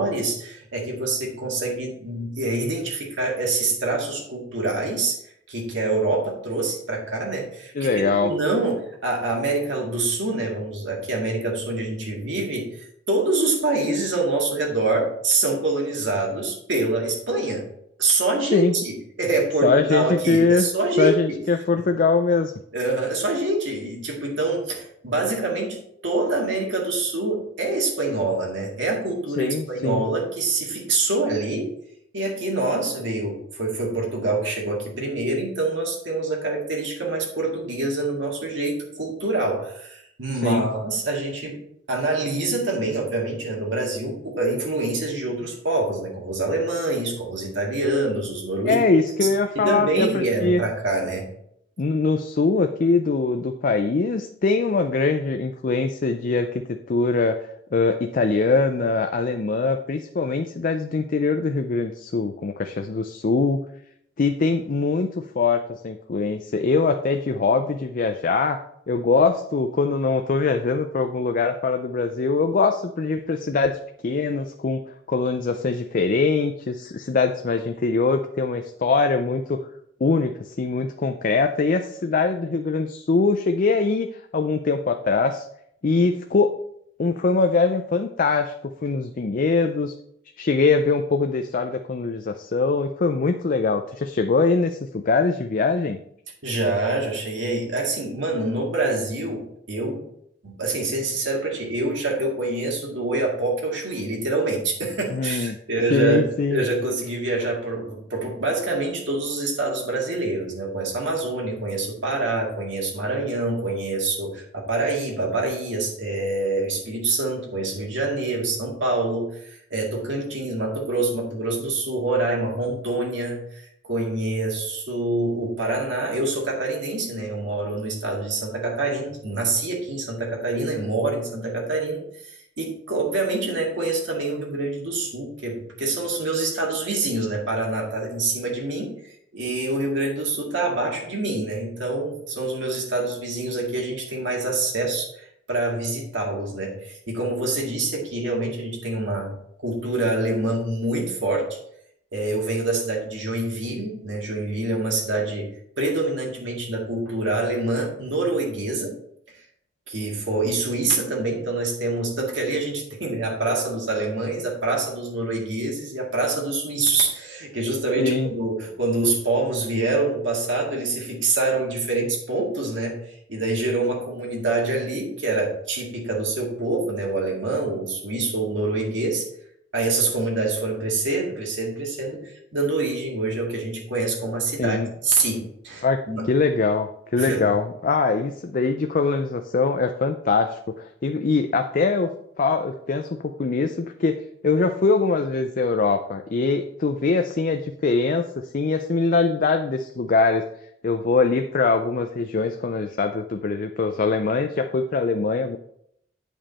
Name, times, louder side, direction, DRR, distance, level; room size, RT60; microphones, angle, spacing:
voice 1, 0.0-5.2 5.5-17.7 18.0-21.1 21.7-21.8 22.7-25.8 26.0-31.7 32.1-41.6 41.9-48.8 49.2-49.3 49.6-51.2 96.4-100.0 100.4-132.0 132.3-138.9 139.3-151.6 152.1-155.5 155.8-158.9 159.3-159.4 159.9-179.3 179.7-182.2 182.5-185.4 185.6-186.2 187.2-187.5, right 2 dB, 75° right, -1 dB, 2.0 m, -25 dB
voice 2, 7.8-8.3 18.5-18.7 19.6-20.6 21.0-22.5 29.4-30.0 40.4-40.7 48.6-50.6 51.8-56.5 56.9-57.4 57.7-63.6 64.2-65.1 65.4-68.6 68.9-73.8 74.0-74.8 75.1-79.6 80.0-84.1 84.3-85.5 85.8-86.5 87.0-88.5 88.8-89.9 90.4-96.0 105.1-105.6 105.9-106.6 168.0-168.3 184.6-184.9 185.8-186.0 186.3-194.2 194.4-198.3 198.5-200.4 200.8-205.6, left 4 dB, 45° left, 7 dB, 0.4 m, -22 dB
9.2 x 5.1 x 4.2 m, 0.71 s
head